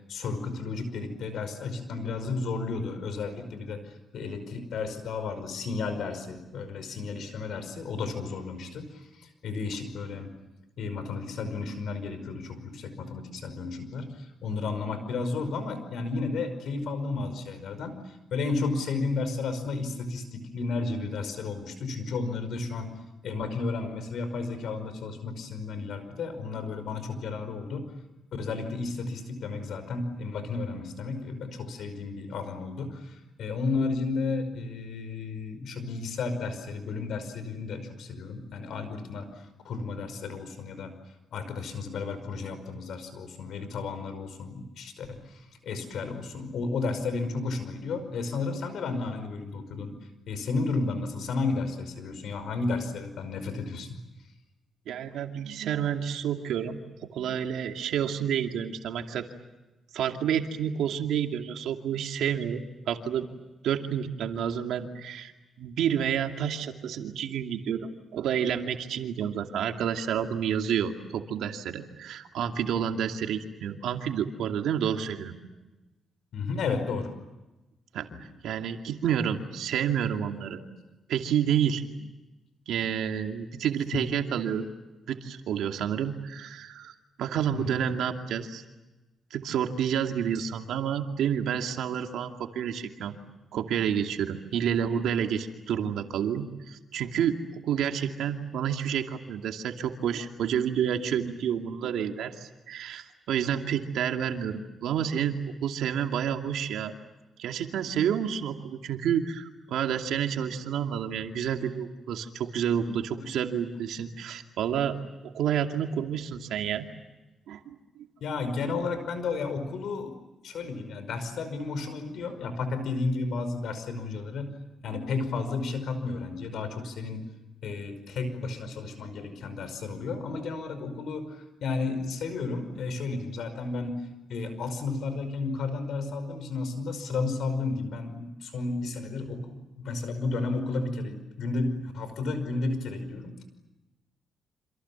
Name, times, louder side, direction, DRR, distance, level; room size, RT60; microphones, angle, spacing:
voice 1, 0.1-10.3 10.8-22.9 23.2-27.9 28.3-41.0 41.3-50.0 50.3-54.0 76.3-77.1 78.1-78.2 83.9-84.1 87.5-88.0 113.2-113.3 118.2-120.2 120.4-124.5 124.8-127.2 127.6-134.0 134.3-143.4, left 3 dB, 75° left, 10 dB, 5.4 m, -33 dB
voice 2, 54.9-56.8 57.1-59.3 59.9-63.3 63.6-65.3 65.6-75.3 77.9-80.6 81.1-82.1 82.7-84.7 85.1-88.6 89.3-93.2 93.5-106.9 107.4-114.9 115.2-116.9 117.5-117.8, right 8 dB, 90° right, 4 dB, 2.5 m, -29 dB
28.5 x 27.0 x 7.2 m, 1.1 s
cardioid pair, 85°, 0 cm